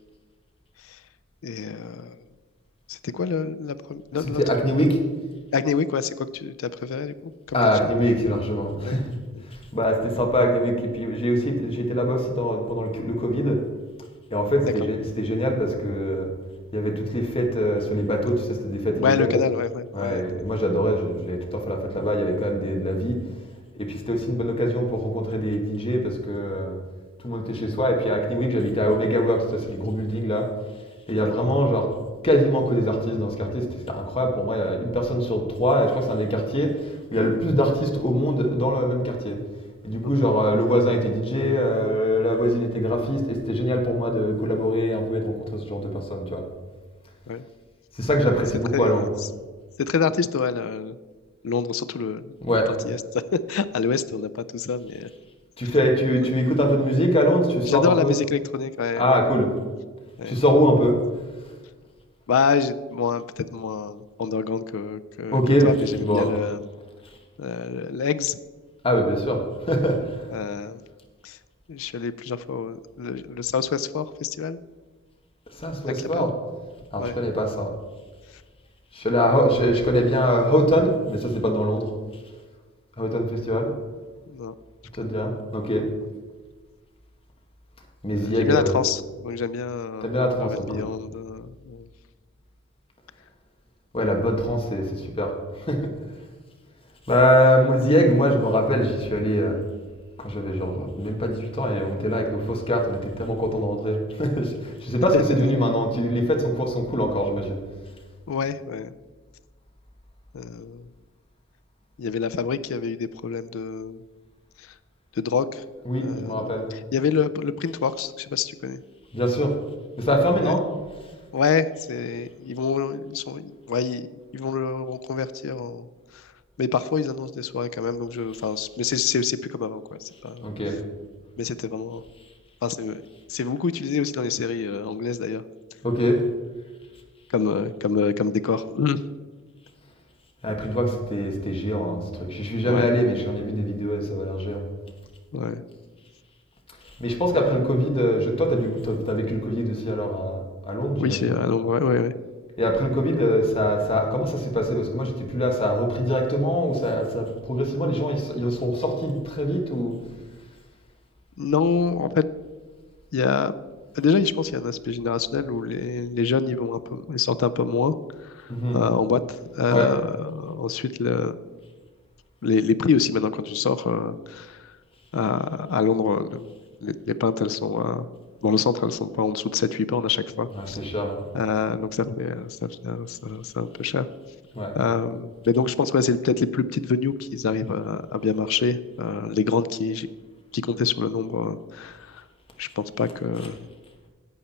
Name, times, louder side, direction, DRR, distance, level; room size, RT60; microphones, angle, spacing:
voice 1, 1.4-2.2 2.9-4.4 5.5-7.6 8.8-9.0 9.4-9.5 14.6-14.7 19.0-20.2 31.4-31.5 40.0-40.1 47.3-47.4 48.7-49.1 49.8-51.0 51.4-52.3 52.8-55.1 55.6-55.7 57.7-59.2 60.2-60.4 62.3-66.7 67.4-68.4 70.3-70.8 71.2-71.4 71.7-74.6 76.1-76.3 77.0-77.2 84.3-84.5 85.0-85.1 88.1-91.9 108.3-109.0 110.3-110.8 112.0-114.0 115.2-115.6 116.0-118.8 120.4-120.5 121.3-124.1 124.3-125.9 126.6-130.5 131.4-132.0 132.6-133.0 133.3-135.4 137.3-139.0 142.7-142.9 145.3-145.6 151.0-152.1 161.4-162.2 163.1-163.5 163.9-168.0 168.2-171.4 172.4-174.7 175.1-176.5 176.8-178.1 178.4-180.8 181.3-184.1 184.7-190.1 190.5-192.2 192.6-193.6, left 5 dB, 70° left, 16 dB, 0.4 m, -26 dB
voice 2, 4.1-5.0 7.5-9.2 9.5-13.6 14.3-16.3 16.7-19.4 19.9-23.2 23.7-26.8 27.2-30.5 31.1-31.9 32.2-39.4 39.8-46.4 47.9-49.1 52.4-52.7 55.6-58.1 59.0-59.5 60.2-61.0 65.3-66.3 68.8-70.3 75.6-76.3 76.9-77.7 78.9-81.9 83.0-83.7 84.9-85.9 88.0-88.8 90.0-90.9 93.9-95.9 97.1-99.6 100.2-107.6 115.8-116.7 119.1-119.5 120.0-120.7 130.4-130.7 135.8-136.2 140.4-144.6 147.0-151.4 152.6-159.9 168.5-168.8 169.7-169.9 180.5-181.2 184.5-184.7 193.3-193.5, equal, 25° left, 2 dB, 1.6 m, -23 dB
11.0 x 8.0 x 4.3 m, 1.4 s
head